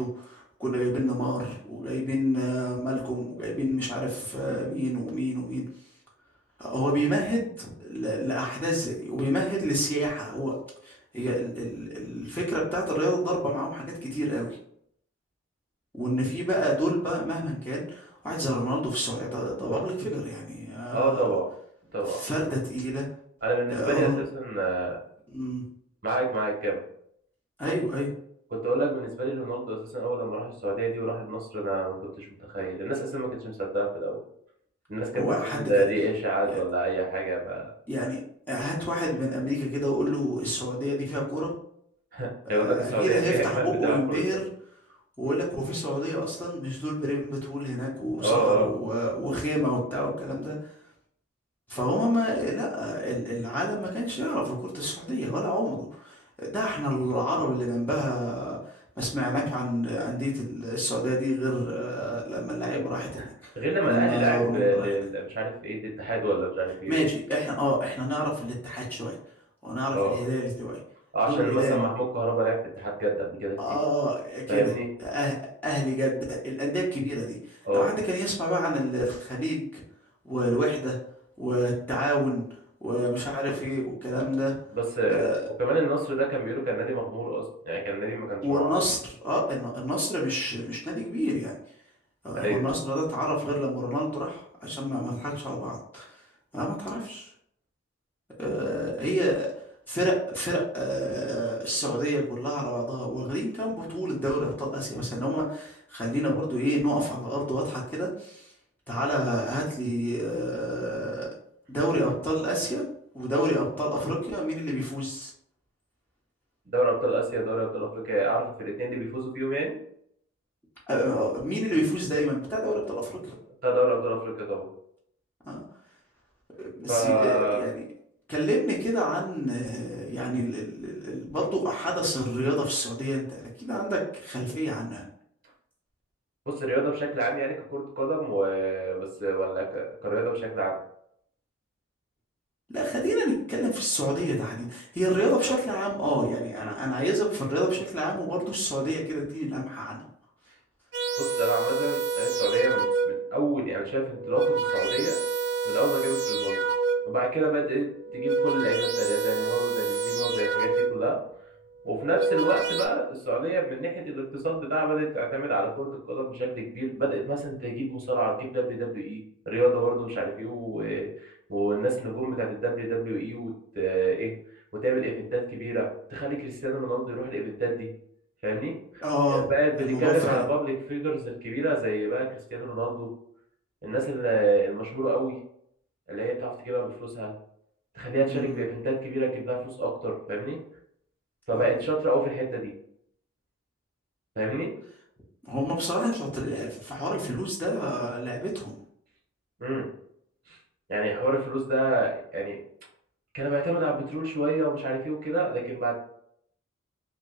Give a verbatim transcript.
كنا جايبين نيمار وجايبين مالكوم وجايبين مش عارف مين ومين ومين. هو بيمهد لاحداث زي وبيمهد للسياحه. هو هي الفكره بتاعت الرياضه ضاربه معاهم حاجات كتير قوي، وان في بقى دول بقى مهما كان واحد زي رونالدو في السعوديه ده ده بابليك فيجر يعني اه طبعا طبعا فرده تقيله. انا بالنسبه لي اه اساسا مم. معاك معاك كام. ايوه ايوه كنت اقول لك بالنسبه لي رونالدو اساسا اول لما راح السعوديه دي وراح النصر انا ما كنتش متخيل، الناس اساسا ما كانتش مصدقه في الاول، الناس كانت هو بتقول حد ده كان دي اشاعات ولا اي حاجه ف يعني هات واحد من امريكا كده وقول له السعوديه دي فيها كوره، هيقول لك آه، اكيد السعوديه فيها هيفتح جمال بقه بتلعب كوره. وينبهر ويقول لك هو في السعوديه اصلا مش دول بريم بترول هناك اه وصحراء اه و- وخيمه وبتاع والكلام ده. فهو ما لا ال- العالم ما كانش يعرف كرة السعودية ولا عمره. ده احنا العرب اللي جنبها ما سمعناش عن أندية السعودية دي غير آه، لما اللعيبة راحت هناك، غير لما الاهلي لما لعب رونالدو راح. ل- ل- مش عارف ايه الاتحاد ولا مش عارف ايه. ماشي، احنا اه احنا نعرف الاتحاد شوية ونعرف اه الهلال شوية. عشان دول مثلا قدام. محمود كهربا لعب في اتحاد جده قبل كده كتير. اه كده فاهمني. أه اهلي جد بتاع الانديه الكبيره دي. لو حد اه كان يسمع بقى عن الخليج والوحده والتعاون ومش عارف ايه والكلام ده. بس آه، وكمان النصر ده كان بيقولوا كان نادي مغمور اصلا، يعني كان نادي ما كانش معروف. والنصر اه الن- النصر مش مش نادي كبير يعني. آه، هو ايوه النصر ده اتعرف غير لما رونالدو راح عشان ما ما نضحكش على بعض. ما ما اتعرفش. آه، هي فرق فرق آه، السعودية كلها على بعضها واخدين كام بطولة دوري أبطال آسيا مثلا. إن هما خلينا برضو إيه نقف على الأرض واضحك كده. تعالى هات لي آه، دوري أبطال آسيا ودوري أبطال أفريقيا مين اللي بيفوز؟ دوري ابطال اسيا دوري ابطال افريقيا اعرف الفرقتين اللي بيفوزوا فيهم يعني. آه، مين اللي بيفوز دايما بتاع دوري أبطال أفريقيا. بتاع دوري ابطال افريقيا طبعا. آه، ف بس آه، يعني كلمني كده عن آه، يعني ال- ال- ال- برضو حدث الرياضة في السعودية. أنت أكيد عندك خلفية عنها. بص الرياضه بشكل عام يعني ككرة قدم وبس ولا ك- كرياضه بشكل عام. لا خلينا نتكلم في السعودية تحديدا. هي الرياضة بشكل عام اه يعني انا انا عايزك في الرياضة بشكل عام وبرضه السعودية كده دي لمحة عنها. بص انا عامه السعوديه من من اول يعني شايف انطلاقه السعوديه من اول ما جابت رونالدو، وبعد كده بدات تجيب كل اللعيبه التانيه زي نيمار وزي بنزيما وزي الحاجات دي كلها. وفي نفس الوقت بقى السعوديه من ناحيه الاقتصاد بتاعها بدات تعتمد على كره القدم بشكل كبير، بدات مثلا تجيب مصارعه، تجيب دبليو دبليو اي رياضه برضه مش عارف ايه و... والناس النجوم بتاعت الدبليو دبليو اي وت... ايه وتعمل ايفنتات كبيره تخلي كريستيانو رونالدو يروح الايفنتات دي. فاهمني. اه بقت الموضوع بتتكلم على فرق. بابليك فيجرز الكبيره زي بقى كريستيانو رونالدو، الناس ال- المشهوره قوي اللي هي بتعرف تجيبها بفلوسها تخليها تشارك في امم ايفنتات كبيره تجيب لها فلوس اكتر. فاهمني. فبقت اه شاطره قوي في الحته دي. فاهمني. هم بصراحة شاطر في حوار الفلوس ده. آه، لعبتهم. امم يعني حوار الفلوس ده يعني كان بيعتمد على البترول شويه ومش عارف ايه وكده، لكن بعد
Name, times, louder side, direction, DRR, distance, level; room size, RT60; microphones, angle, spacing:
voice 1, 0.0-5.6 6.6-10.6 10.8-14.6 15.9-21.2 22.1-23.0 23.7-24.2 25.3-25.6 27.6-28.1 35.1-35.8 36.4-36.6 37.9-38.2 38.5-41.5 42.4-44.4 45.2-50.7 51.7-63.5 63.8-64.9 66.9-69.2 69.6-70.8 71.3-71.9 73.6-74.7 75.0-79.8 80.2-81.0 81.4-82.4 82.8-84.6 85.1-85.4 88.4-91.5 92.2-96.1 96.5-97.3 98.4-99.5 99.9-108.5 108.9-111.3 111.7-112.8 113.1-115.3 120.9-123.4 125.5-125.6 126.6-127.8 128.3-135.0 142.7-150.1 179.0-179.5 179.8-180.4 188.3-188.6 191.5-191.7 195.4-198.7, equal, 10° left, -5 dB, 0.7 m, -29 dB
voice 2, 20.9-21.5 21.9-22.2 23.4-25.0 26.0-26.8 28.5-34.2 34.9-37.7 42.1-44.2 48.2-48.7 63.1-63.2 63.6-67.0 69.9-70.2 71.1-73.8 74.5-74.9 77.6-77.9 84.1-84.3 84.7-85.3 85.6-88.7 92.4-92.6 116.7-119.8 123.6-124.6 126.9-127.6 136.5-140.7 146.6-146.8 151.2-155.1 155.6-156.6 157.1-161.2 161.8-169.2 169.5-174.3 174.7-177.9 178.4-179.0 179.3-183.1 183.8-185.3 186.1-187.3 187.9-190.6 191.5-192.7 194.4-194.7 199.6-199.9 200.5-200.6 200.9-202.6 203.3-206.0, right 2 dB, 45° right, -1 dB, 0.9 m, -28 dB
sound 1, 150.9-153.3 154.1-157.2 158.0-161.2 161.9-162.9, right 5 dB, 60° right, 0.5 m, -28 dB
2.9 x 2.6 x 3.1 m, 0.67 s
head